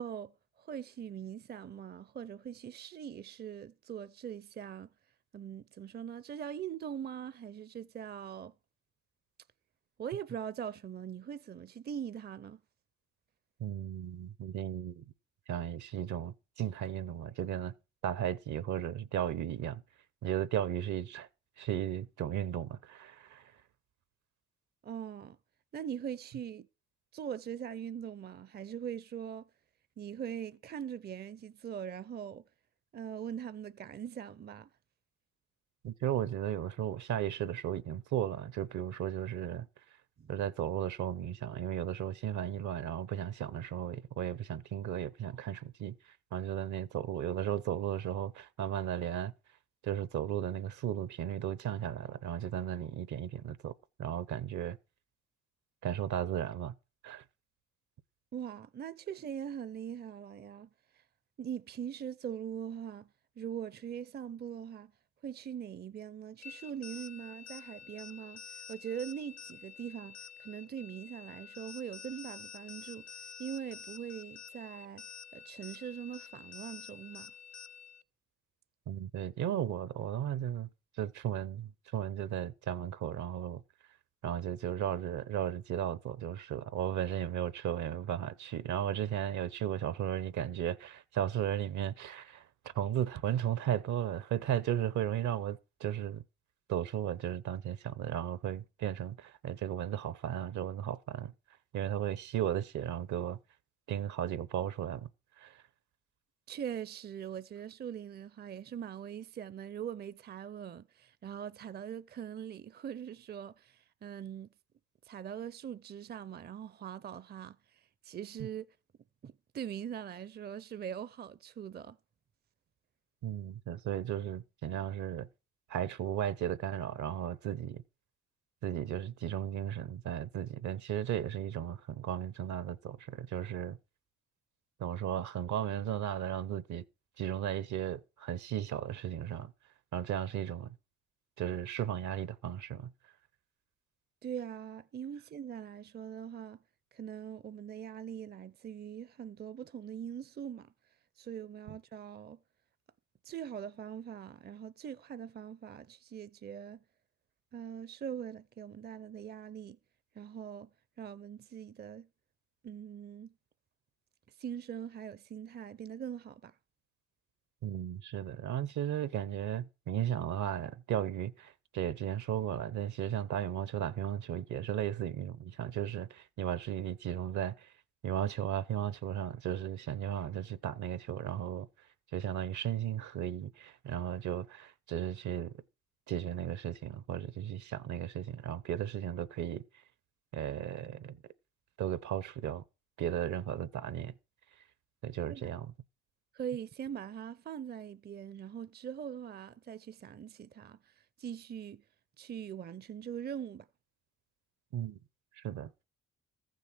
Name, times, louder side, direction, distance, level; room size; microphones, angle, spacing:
voice 1, 0.0-4.9 5.3-8.5 10.0-12.6 24.8-25.4 25.7-26.7 27.1-29.5 30.0-32.4 32.9-34.7 40.2-40.3 58.3-61.0 61.4-63.1 63.4-64.9 65.2-68.4 68.7-73.1 73.4-75.1 75.3-77.3 106.5-114.5 115.1-118.7 119.2-122.0 144.2-146.6 146.9-150.7 151.2-152.4 153.3-156.8 157.5-159.8 160.1-160.7 161.0-162.1 162.6-163.3 164.4-166.5 195.3-195.5 196.3-200.9 201.2-201.8 202.2-203.7, right 9 dB, 35° right, 0.5 m, -42 dB
voice 2, 13.6-15.0 15.5-17.7 18.0-19.8 20.2-21.3 21.6-23.5 35.8-39.7 40.3-49.3 49.8-53.7 54.0-54.8 55.8-56.7 57.0-57.2 78.9-80.7 81.0-83.6 84.2-96.2 96.7-101.3 101.7-103.4 103.9-105.1 105.4-105.6 123.2-125.3 125.7-127.8 128.6-133.8 134.8-136.8 137.2-139.5 139.9-140.8 141.4-142.9 167.6-177.7 178.0-181.7 182.1-185.5 186.1-189.6 190.3-191.2 191.8-192.6 193.0-194.1 195.0-195.7 204.7-205.0 205.4-205.7, right 10 dB, 75° right, 0.9 m, -35 dB
sound 1, 66.4-78.0, left 7 dB, 55° left, 0.8 m, -49 dB
14.5 x 6.4 x 6.0 m
cardioid pair, 90°, 30 cm